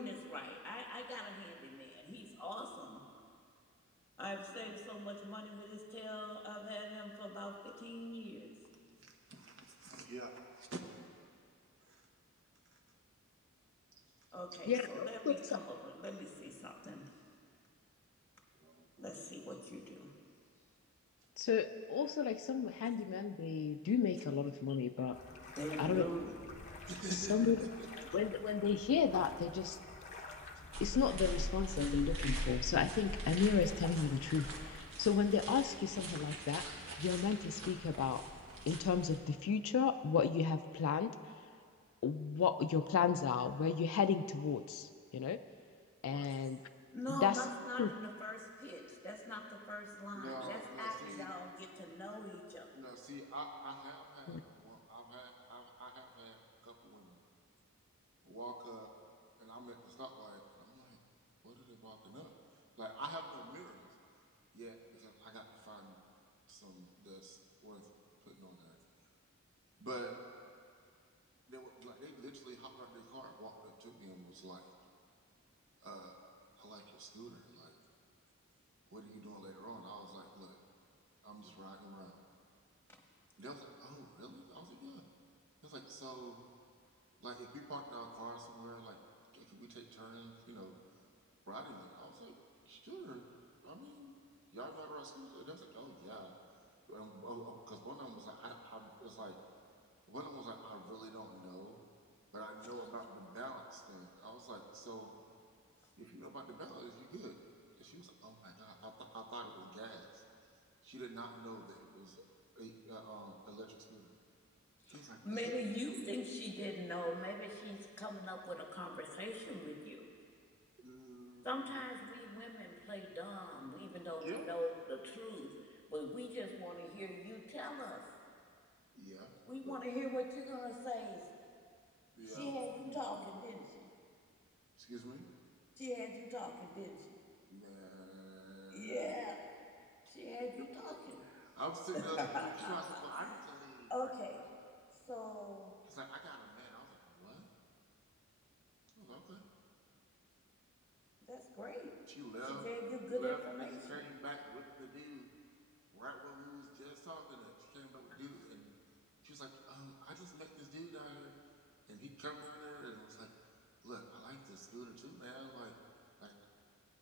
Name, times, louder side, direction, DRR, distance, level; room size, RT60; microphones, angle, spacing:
voice 1, 0.0-3.0 4.2-8.5 14.3-17.1 19.0-20.1 25.6-26.3 46.9-52.7 114.9-120.1 121.4-128.0 129.4-131.2 132.2-133.9 135.8-137.2 138.7-139.4 140.1-141.2 141.9-143.0 143.9-144.4 145.1-145.7 151.3-151.9 152.5-154.0, left 1 dB, 10° left, 0 dB, 1.2 m, -44 dB
voice 2, 9.0-10.8 11.8-12.1 12.7-12.8 18.6-19.2 22.9-23.0 26.9-28.2 30.6-31.0 35.6-35.8 46.1-46.3 50.1-51.3 52.7-57.2 58.2-58.9 59.4-61.0 61.4-62.3 62.8-63.9 64.5-66.0 66.5-67.9 68.2-68.8 69.8-70.2 71.5-74.7 75.8-76.3 76.6-77.8 78.9-80.6 81.2-82.2 83.4-85.0 85.6-86.4 87.2-89.0 89.3-90.7 91.5-92.4 92.7-93.2 93.6-94.1 94.5-96.3 96.9-99.4 100.1-101.8 102.3-105.1 106.0-107.4 107.7-110.2 110.8-112.3 112.6-114.1 114.9-115.5 120.8-121.8 124.2-124.4 128.9-129.3 129.6-129.8 132.1-132.5 132.8-133.3 134.8-135.3 137.5-139.1 140.8-144.1 144.4-144.5 145.8-147.5 149.0-149.5 152.1-152.6 153.1-155.3 155.9-158.7 159.2-161.3 161.9-163.3 163.8-165.7 166.2-166.5, right 1 dB, 60° right, 2 dB, 1.1 m, -49 dB
voice 3, 14.7-15.3 21.4-25.2 25.8-26.0 27.1-27.6 28.1-29.8 30.8-36.6 37.0-38.2 38.7-41.1 42.0-45.4 46.0-46.6 47.1-47.4 47.8-47.9 54.3-54.4, left 7 dB, 80° left, 10 dB, 0.3 m, -33 dB
sound 1, 25.1-35.4, left 3 dB, 35° left, 0.6 m, -52 dB
sound 2, 30.7-39.2, equal, 80° right, 1.5 m, -42 dB
19.0 x 9.5 x 2.5 m, 2.1 s
head